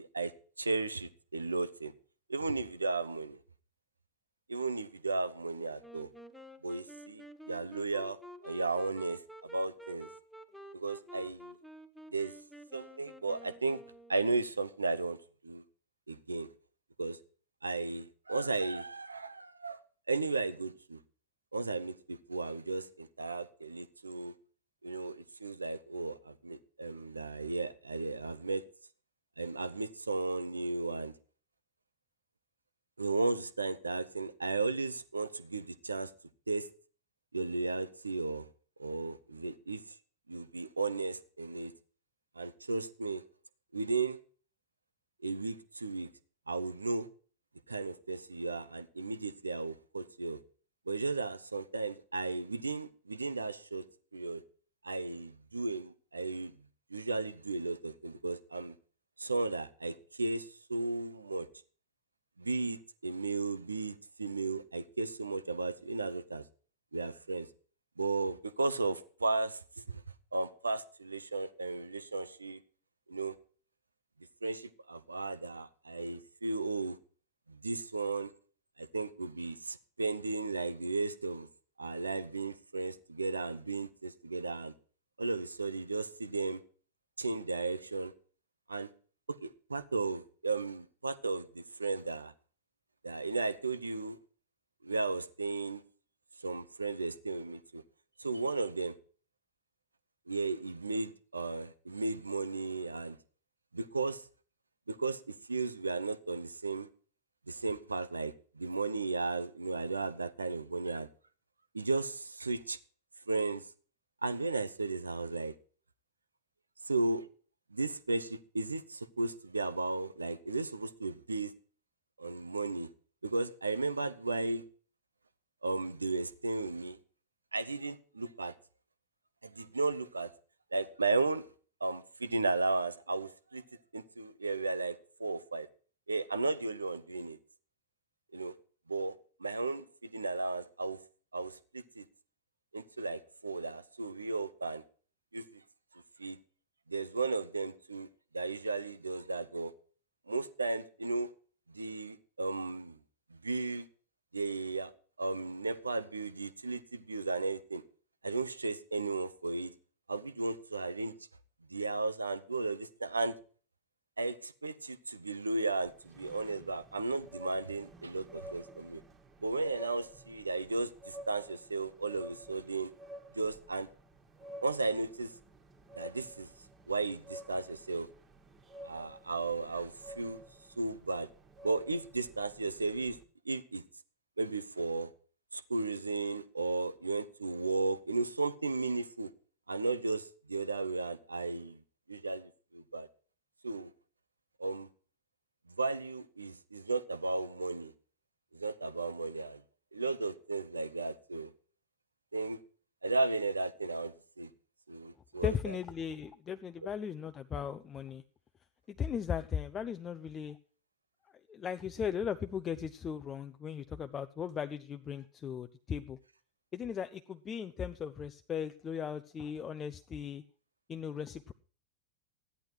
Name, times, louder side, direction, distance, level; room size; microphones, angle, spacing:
voice 1, 0.0-1.9 2.3-3.4 4.5-6.1 6.6-10.1 10.7-11.5 12.1-12.3 12.7-13.8 14.1-15.2 15.4-15.6 16.1-16.5 17.0-17.2 17.6-19.8 20.1-21.0 21.5-24.3 24.8-28.6 29.4-31.1 33.0-36.1 36.5-36.7 37.3-38.5 38.8-39.8 40.3-41.7 42.4-43.2 43.7-44.2 45.2-46.1 46.5-47.1 47.7-50.4 50.9-53.8 54.1-54.4 54.8-56.5 56.9-58.7 59.2-61.5 62.4-66.4 66.9-67.5 68.0-69.6 69.9-70.0 70.3-72.6 73.1-73.3 74.4-77.0 77.5-78.3 78.8-81.5 81.8-84.7 85.2-86.6 87.2-88.1 88.7-88.9 89.3-92.3 93.0-94.2 94.8-95.8 96.4-97.8 98.2-98.9 100.3-103.2 103.7-104.2 104.9-106.9 107.5-111.1 111.7-112.8 113.3-113.6 114.2-115.5 116.9-117.2 117.7-121.5 122.2-122.9 123.2-124.6 125.6-127.0 127.5-128.5 129.4-130.3 130.7-131.4 131.8-133.6 133.9-135.7 136.1-137.4 138.3-138.5 138.9-139.1 139.4-141.0 141.3-142.0 142.7-144.8 145.3-145.6 145.9-146.4 146.9-148.1 148.3-149.7 150.3-151.3 151.7-153.0 153.3-153.9 154.3-154.9 155.2-157.8 158.2-159.7 160.1-161.1 161.7-163.4 164.2-169.0 169.4-172.9 173.3-173.9 174.6-175.3 176.0-176.5 176.9-178.1 178.8-180.4 180.8-181.3 181.6-183.2 183.4-183.8 184.4-185.1 185.5-189.3 189.7-191.8 192.1-193.1 193.6-193.9 194.6-194.9 195.7-197.9 198.5-199.6 199.9-201.5 202.3-202.6 203.0-204.5 204.9-205.5 206.8-206.9, right 3 dB, 80° right, 0.7 m, -35 dB
Wind instrument woodwind instrument, 5.8-14.5, equal, ahead, 1.1 m, -51 dB
sound 1, 165.8-183.2, right 1 dB, 20° right, 1.6 m, -52 dB
voice 2, 205.4-208.2 208.9-210.6 211.5-216.2 216.7-220.4 220.9-221.5, left 7 dB, 25° left, 0.5 m, -37 dB
14.0 x 10.5 x 4.5 m
figure-of-eight pair, 90°, 0 cm